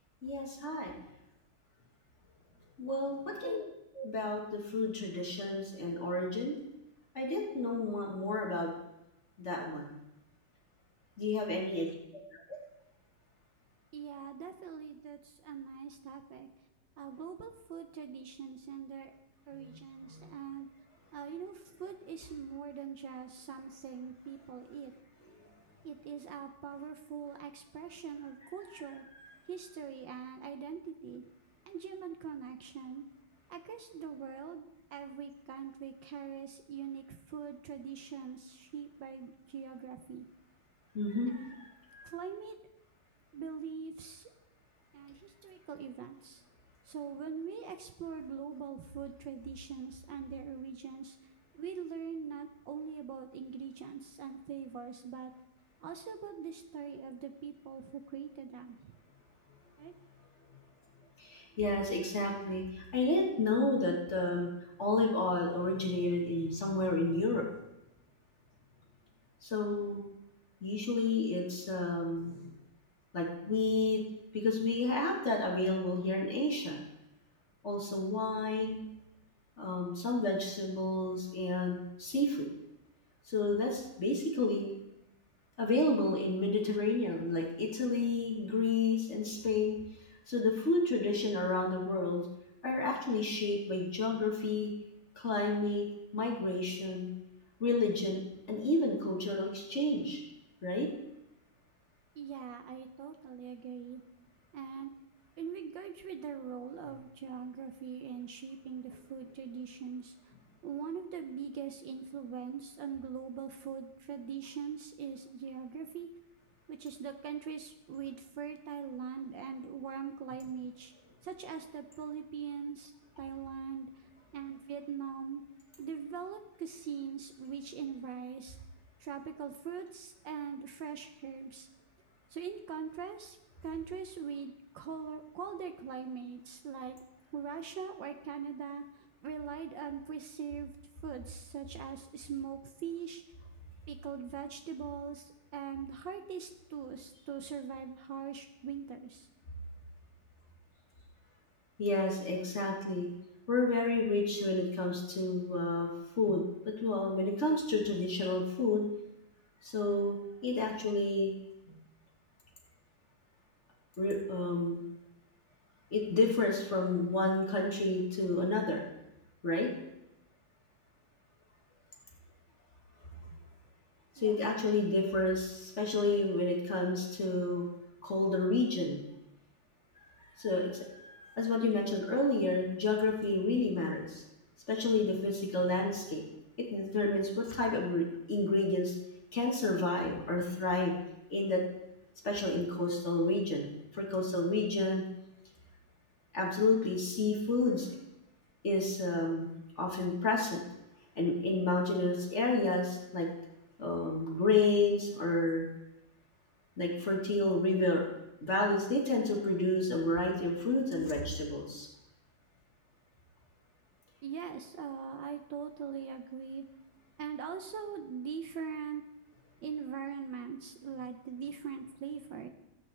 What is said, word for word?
Yes, hi. Well, what can you about the food traditions and origin? I didn't know mo- more about that one. Do you have any? Yeah, definitely. That's a nice topic. Uh, global food traditions and their origins, and uh, you know, food is more than just something people eat. It is a powerful expression of culture, history, and identity, and human connection. Across the world, every country carries unique food traditions shaped by geography, Mm-hmm. climate, beliefs, and historical events. So, when we explore global food traditions and their origins, we learn not only about ingredients and flavors, but also about the story of the people who created them. Right? Yes, exactly. I didn't know that um, olive oil originated in somewhere in Europe. So usually it's um, like wheat because we have that available here in Asia. Also wine, um, some vegetables, and seafood. So that's basically available in Mediterranean like Italy, Greece, and Spain. So the food tradition around the world are actually shaped by geography, climate, migration, religion, and even cultural exchange, right? Yeah, I totally agree. And in regards with the role of geography in shaping the food traditions, one of the biggest influence on global food traditions is geography, which is the countries with fertile land and warm climates, such as the Philippines, Thailand, and Vietnam, develop cuisines rich in rice, tropical fruits, and fresh herbs. So, in contrast, countries with colder, colder climates like Russia or Canada relied on preserved foods such as smoked fish, pickled vegetables, and hearty stews to survive harsh winters. Yes, exactly. We're very rich when it comes to uh, food, but well, when it comes to traditional food, so it actually re- um, it differs from one country to another, right? So it Yes. actually differs, especially when it comes to colder region. So it's, as what you mentioned earlier, geography really matters, especially the physical landscape. It determines what type of re- ingredients can survive or thrive in that, especially in coastal region. For coastal region, absolutely seafoods is um, often present, and in mountainous areas like um, grains or like fertile river valleys, they tend to produce a variety of fruits and vegetables. Yes, uh, I totally agree. And also, different environments like the different flavor.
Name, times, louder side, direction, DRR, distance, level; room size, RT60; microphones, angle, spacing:
voice 1, 0.2-0.9 2.8-3.6 3.9-6.6 7.1-8.7 9.4-9.9 11.2-11.9 19.5-19.8 20.0-20.3 29.1-29.3 40.9-41.4 41.9-42.1 61.2-64.5 64.8-67.4 69.5-70.0 70.6-72.5 73.1-74.0 74.3-76.8 77.6-78.8 79.6-82.4 83.3-84.7 85.6-89.8 90.3-92.2 92.6-94.7 95.2-95.9 96.1-97.1 97.6-98.2 98.5-100.2 100.6-100.9 151.8-153.1 153.5-155.9 156.2-156.4 156.8-158.8 159.6-160.2 160.4-161.3 161.7-161.8 164.0-164.8 165.9-168.8 169.4-169.7 174.2-177.7 178.0-179.0 180.4-184.2 184.7-186.2 186.7-188.9 189.3-190.9 191.3-191.6 192.2-193.7 193.9-195.0 196.3-197.9 198.6-199.5 199.8-200.6 201.2-203.3 203.8-205.7 206.8-208.0 208.4-211.9, left 2 dB, 40° left, -1 dB, 1.5 m, -31 dB
voice 2, 3.3-3.6 13.9-16.5 17.0-19.1 19.5-20.7 21.1-24.9 25.8-29.0 29.5-31.2 31.7-33.0 33.5-34.7 34.9-40.3 41.3-41.6 42.0-42.6 43.3-44.2 44.9-46.4 46.9-51.2 51.5-55.3 55.8-58.9 59.8-59.9 102.2-104.0 104.5-104.9 105.4-110.1 110.6-116.1 116.7-120.9 121.2-122.9 123.2-123.9 124.3-125.4 125.8-128.6 129.0-131.7 132.3-133.4 133.6-137.0 137.3-138.8 139.2-140.7 141.0-143.2 143.9-149.3 156.3-156.4 174.2-174.4 197.6-198.1 214.2-216.6 217.2-219.0 219.6-222.5, right 7 dB, 70° right, 8 dB, 1.3 m, -42 dB
16.0 x 8.5 x 3.2 m, 0.88 s
omnidirectional pair, 2.3 m